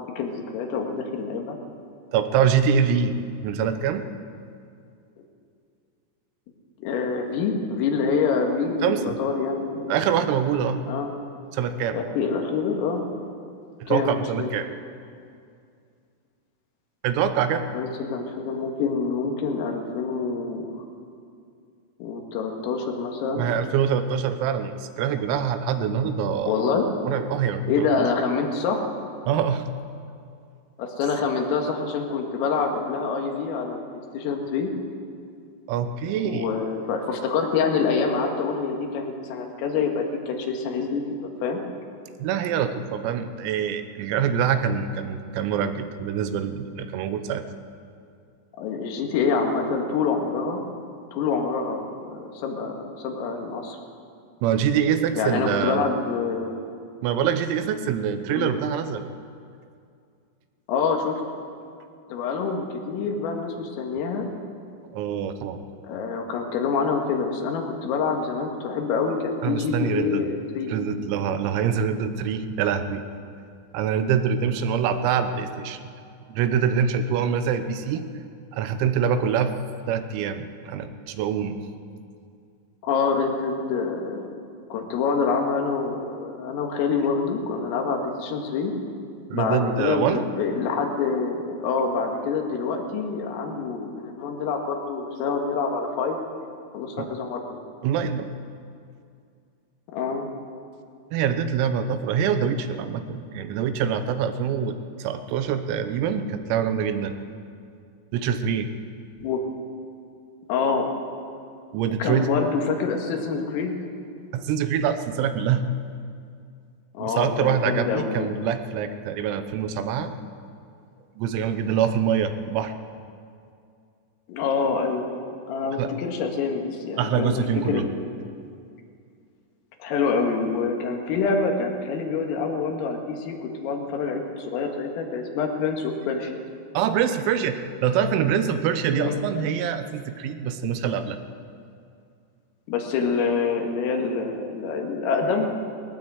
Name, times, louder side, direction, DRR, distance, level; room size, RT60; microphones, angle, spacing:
voice 1, 0.0-1.6 6.8-9.9 10.9-11.1 11.9-13.0 13.9-14.5 17.7-20.8 22.0-23.5 26.5-26.9 27.7-28.9 30.8-33.8 34.1-34.7 36.3-41.0 41.4-41.6 48.6-50.6 51.1-53.8 55.1-56.6 58.3-58.5 60.7-61.2 62.1-64.3 65.8-70.7 82.8-84.3 84.7-88.7 89.3-96.2 96.7-97.6 99.9-100.3 109.2-109.4 110.5-110.9 112.0-113.7 116.9-118.3 124.3-125.1 125.5-127.4 127.7-128.0 129.8-136.3 138.9-139.2 142.7-145.5, left 5 dB, 75° left, 2 dB, 4.6 m, -26 dB
voice 2, 2.1-3.2 3.4-4.1 8.8-9.2 9.9-10.8 11.5-12.0 13.8-14.7 17.0-17.6 23.4-26.7 27.1-28.1 29.3-29.7 35.7-36.5 42.2-47.4 54.4-55.9 57.0-59.1 64.9-65.6 69.4-70.3 70.7-73.0 73.7-75.8 76.3-78.1 78.5-79.5 79.9-81.6 89.3-90.2 97.0-97.1 97.8-98.3 101.1-107.2 108.1-108.7 111.7-112.3 114.3-115.6 117.0-120.1 121.2-122.7 125.8-125.9 127.0-127.9 136.8-141.2, right 7 dB, 85° right, 9 dB, 3.8 m, -25 dB
19.0 x 19.0 x 8.0 m, 2.4 s
omnidirectional pair, 6.0 m